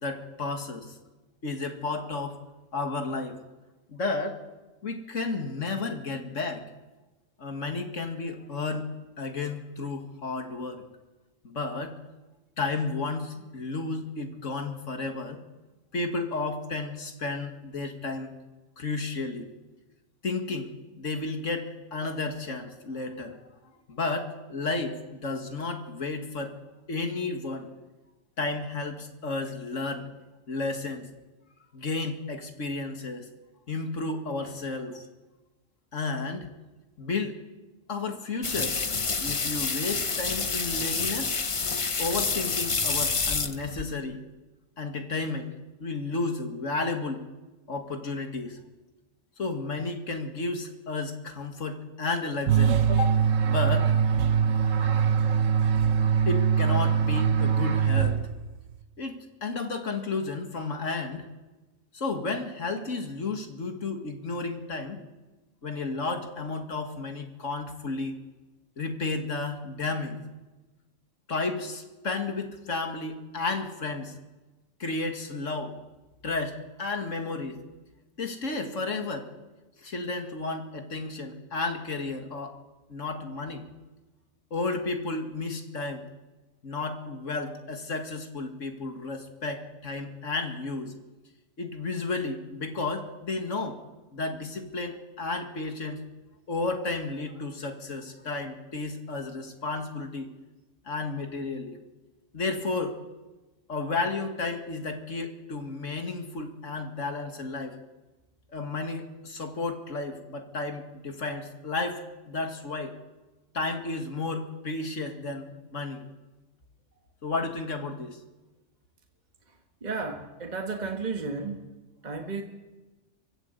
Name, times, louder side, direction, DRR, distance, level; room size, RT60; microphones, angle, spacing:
voice 1, 0.0-1.0 1.4-2.4 2.7-3.4 3.9-4.4 4.8-6.7 7.4-10.8 11.4-12.0 12.6-15.4 15.9-18.3 18.8-19.5 20.2-23.4 23.9-26.6 26.9-27.7 28.4-30.1 30.5-31.1 31.7-33.3 33.7-35.1 35.9-36.5 37.0-37.4 37.9-38.8 39.2-41.3 42.0-44.2 44.8-45.5 45.8-47.2 47.7-48.6 49.4-53.9 56.3-58.2 59.0-61.2 61.9-65.0 65.6-68.2 68.8-70.2 71.3-74.2 74.8-75.8 76.2-77.6 78.2-79.3 79.8-82.6 82.9-83.6 84.5-86.0 86.6-90.9 91.6-93.8 94.1-96.0 96.5-100.3 100.8-101.8 102.3-103.0 103.7-107.8 108.5-112.0 112.3-112.9 113.5-116.0 117.2-118.2, left 3 dB, 85° left, 5 dB, 2.4 m, -32 dB
sound 1, 38.4-43.9, left 4 dB, 30° left, 0.7 m, -28 dB
sound 2, 52.5-58.6, right 7 dB, 90° right, 1.3 m, -23 dB
voice 2, 119.8-121.8 122.0-122.4, right 4 dB, 35° right, 3 dB, 1.7 m, -33 dB
24.0 x 15.0 x 8.1 m, 1.2 s
omnidirectional pair, 1.3 m